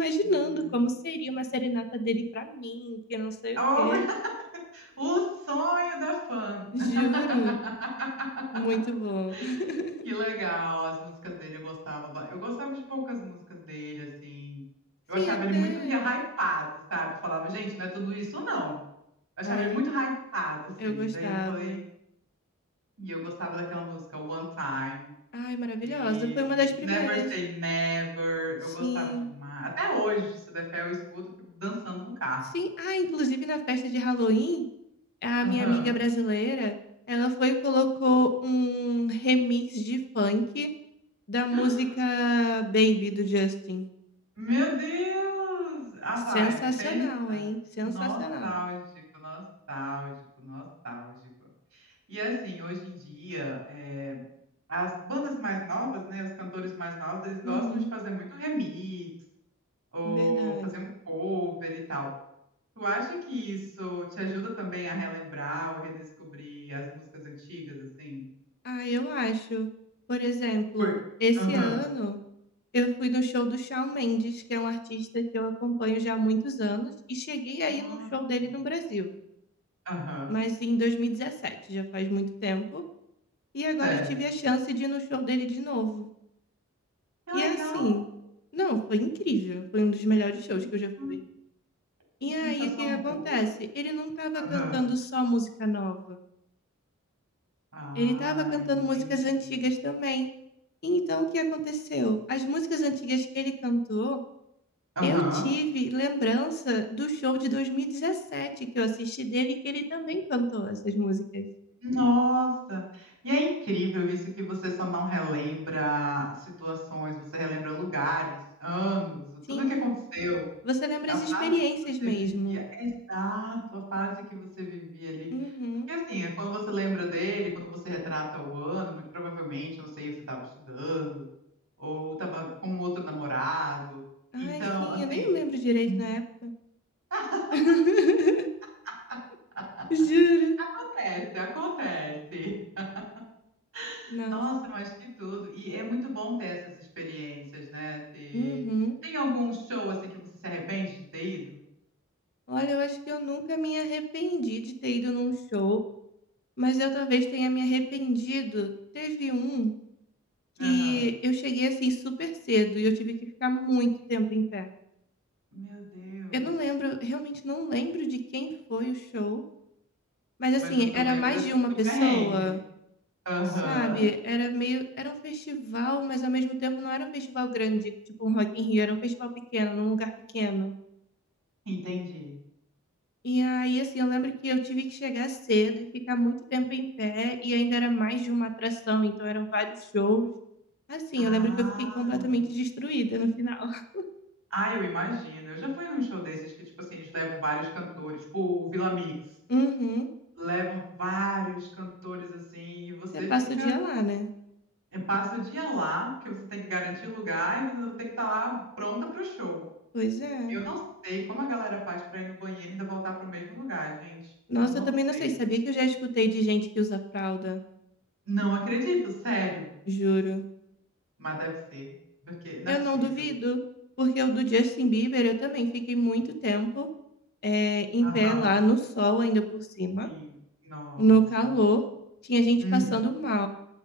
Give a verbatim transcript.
imaginando como seria uma serenata dele pra mim, que não sei o Oh, quê. o sonho da fã. Juro. Muito bom. Que legal, as músicas dele eu gostava ba eu gostava de poucas músicas dele, assim. Eu Sim, achava ele muito ry até hypado, sabe. Eu falava: "Gente, não é tudo isso não". Eu achava ele muito Ai, hypado, eu assim, daí eu falei gostava. e eu gostava daquela música One Time, Ai, maravilhosa. Foi uma das e Never primeiras. Say Never, eu gostava Sim. demais. Até hoje, se der fé, eu escuto e fico dançando no carro. Sim. Ah, inclusive na festa de Halloween, a minha amiga Aham. brasileira, ela foi e colocou um remix de funk da música Baby, do Justin. Meu Deus! Ah lá, Sensacional, pensa. hein, sensacional. Nostálgico, nostálgico, nostálgico. E assim, hoje em dia, eh, as bandas mais novas, né, os cantores mais novos, eles gostam de Uhum. fazer muito remix, ou fazer Verdade. um cover e tal. Tu acha que isso te ajuda também a relembrar ou redescobrir as músicas antigas, assim? Ah, eu acho. Por Por exemplo, esse aham. ano eu fui no show do Shawn Mendes, que é um artista que eu acompanho já há muitos anos, e cheguei a ir num show dele no Olha. Brasil. Aham. Mas em dois mil e dezessete, já faz muito tempo. E agora eu tive a Certo. chance de ir no show dele de novo. Que E legal. assim não, foi incrível, foi um dos melhores shows que eu já Hum. fui. E Que aí, o que que sensação boa. acontece? Ele não estava Aham. cantando só música nova. Ele estava Ah, cantando músicas entendi. antigas também. Então o que aconteceu? As músicas antigas que ele cantou, eu Aham. tive lembrança do show de dois mil e dezessete que eu assisti dele, que ele também cantou essas músicas. Nossa! E é incrível isso que você só não relembra situações, você relembra lugares, anos, tudo o que Sim. aconteceu, Você lembra a as fase que experiências você vivia mesmo. exato, a fase que você vivia ali. Porque Uhum. assim, é quando você lembra dele, quando você retrata o ano, muito provavelmente, não sei, você estava estudando, ou estava com outro namorado. Ai, Então, sim, eu nem assim lembro direito na época. Juro. Acontece, acontece. Nossa, Nossa. mas que tudo. E é muito bom ter essas experiências, né, ter Uhum. tem algum show, assim, que você se arrepende de ter ido? Olha, eu acho que eu nunca me arrependi de ter ido num show, mas eu talvez tenha me arrependido teve um Aham. que eu cheguei, assim, super cedo e eu tive que ficar muito tempo em pé. Meu Eu não Deus. lembro, realmente não lembro de quem foi o show, mas Mas assim, você era lembra, mais de assim, uma do perrengue? pessoa, Aham. sabe, era meio era um festival, mas ao mesmo tempo não era um festival grande, tipo um Rock in Rio, era um festival pequeno, num lugar pequeno. Entendi. E aí, assim, eu lembro que eu tive que chegar cedo e ficar muito tempo em pé, e ainda era mais de uma atração, então eram vários shows. Assim, eu lembro que eu fiquei Ah. completamente destruída no final. Ah, eu imagino. Eu já fui num show desses que, tipo assim, eles levam vários cantores, tipo o Villa Mix. Uhum. Levam vários cantores, assim, e Você você passa o fica dia lá, né. eh, passa o dia lá, porque você tem que garantir lugar e você tem que estar lá pronta para o show. Pois é. Eu não sei como a galera faz pra ir no banheiro e ainda voltar para o mesmo lugar, gente. Eu Nossa, eu não também não sei, sei. sabia que eu já escutei de gente que usa fralda? Não acredito, sério? Juro. Mas deve ser, porque não é Eu não possível. duvido, porque o do Justin Bieber eu também fiquei muito tempo, eh, em pé Aham. lá no sol ainda por cima, Sim, no nossa. calor, tinha gente Uhum. passando mal.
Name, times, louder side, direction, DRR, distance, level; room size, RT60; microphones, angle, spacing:
voice 1, 0.0-4.1 6.7-7.6 8.5-10.1 15.2-16.0 19.4-19.8 20.8-21.8 25.3-27.3 28.8-29.3 32.5-34.7 35.2-36.7 37.1-40.7 41.3-43.9 46.3-48.6 57.4-57.9 60.0-60.7 68.6-69.7 70.1-72.2 72.7-79.1 80.3-82.8 83.5-86.1 87.3-88.0 88.5-91.2 92.2-96.2 97.9-100.3 100.8-104.2 105.0-111.5 119.5-120.0 120.6-122.6 125.3-125.9 134.3-136.5 137.5-138.5 139.9-140.6 144.1-144.4 148.3-149.0 152.5-155.8 156.6-159.7 160.6-163.1 163.4-164.7 166.3-169.4 170.4-172.6 173.6-177.9 178.2-180.7 183.2-190.3 190.9-194.0 199.5-200.1 203.1-204.3 209.9-210.6 214.5-217.6 219.9-220.4 222.7-223.6 224.0-226.9 227.4-230.1 231.0-231.8 232.2-233.5, equal, 50° left, 8 dB, 0.8 m, -27 dB
voice 2, 3.6-4.2 4.7-8.6 9.3-9.6 10.0-14.6 15.1-18.8 19.4-21.8 23.0-25.1 25.8-32.4 35.4-35.9 41.5-41.9 44.4-47.5 47.8-48.8 49.1-51.2 52.1-54.2 54.7-59.1 59.9-62.1 62.8-68.3 70.8-70.9 71.4-71.8 77.7-78.1 79.9-80.4 83.8-84.3 87.3-87.9 91.0-91.2 92.4-93.5 94.3-94.8 97.7-99.2 105.0-105.5 111.8-120.4 121.1-121.5 122.0-125.3 125.9-131.2 131.8-134.0 134.4-135.3 135.8-136.0 137.1-137.5 138.9-139.2 139.5-139.9 140.7-143.0 143.7-148.6 149.0-151.6 160.6-161.1 165.5-166.4 170.6-171.4 171.8-172.5 173.3-174.1 181.7-182.4 191.2-192.4 194.5-196.5 196.9-199.1 200.4-203.3 203.6-203.7 204.9-209.6 210.5-214.2 214.6-215.3 218.3-219.7 221.2-221.9 222.3-223.3 228.0-228.5 230.0-230.3 230.6-231.1 232.6-232.8, equal, 80° right, 0 dB, 3.8 m, -32 dB
8.8 x 7.9 x 5.2 m, 0.78 s
head